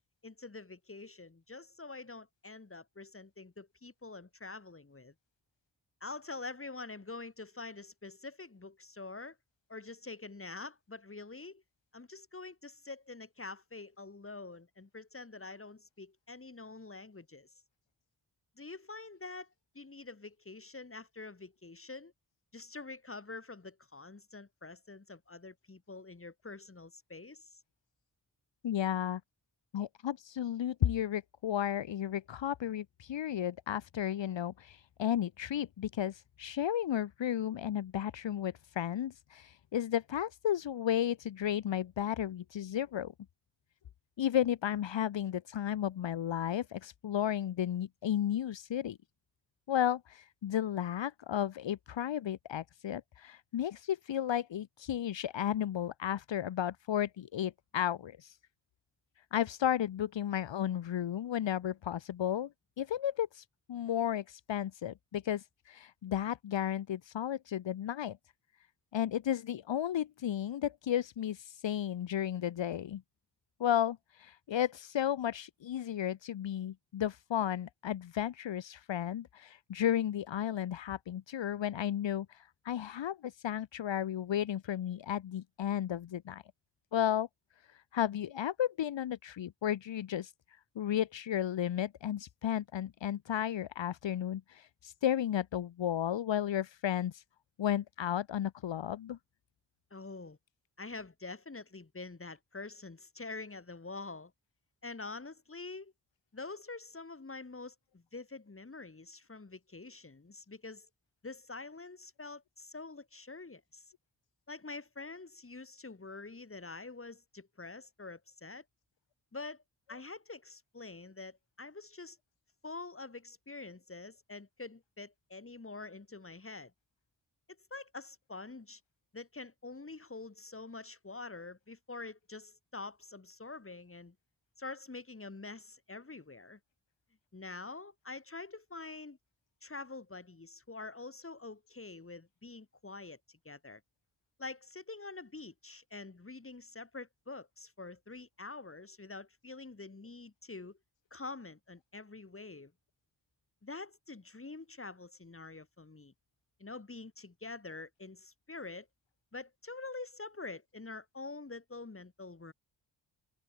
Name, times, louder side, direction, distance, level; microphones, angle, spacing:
voice 1, 0.2-5.1 6.0-9.4 9.7-11.6 11.9-17.5 18.6-19.5 19.7-22.1 22.5-27.6 99.9-100.4 100.8-104.3 104.8-105.9 106.3-110.9 111.2-113.9 114.5-118.6 119.3-119.6 119.9-122.2 122.6-126.7 127.7-128.8 129.1-134.2 134.6-136.6 137.3-139.2 139.6-143.8 144.4-150.8 151.1-152.7 153.6-156.1 156.6-158.9 159.3-162.5, left 3 dB, 30° left, 5.5 m, -46 dB
voice 2, 28.6-29.2 29.7-43.1 44.2-49.0 49.7-58.4 59.3-62.5 62.8-68.2 68.9-73.0 73.6-86.4 86.9-87.3 87.9-90.3 90.8-97.2 97.6-99.2, left 10 dB, 75° left, 1.2 m, -33 dB
cardioid pair, 85°, 44 cm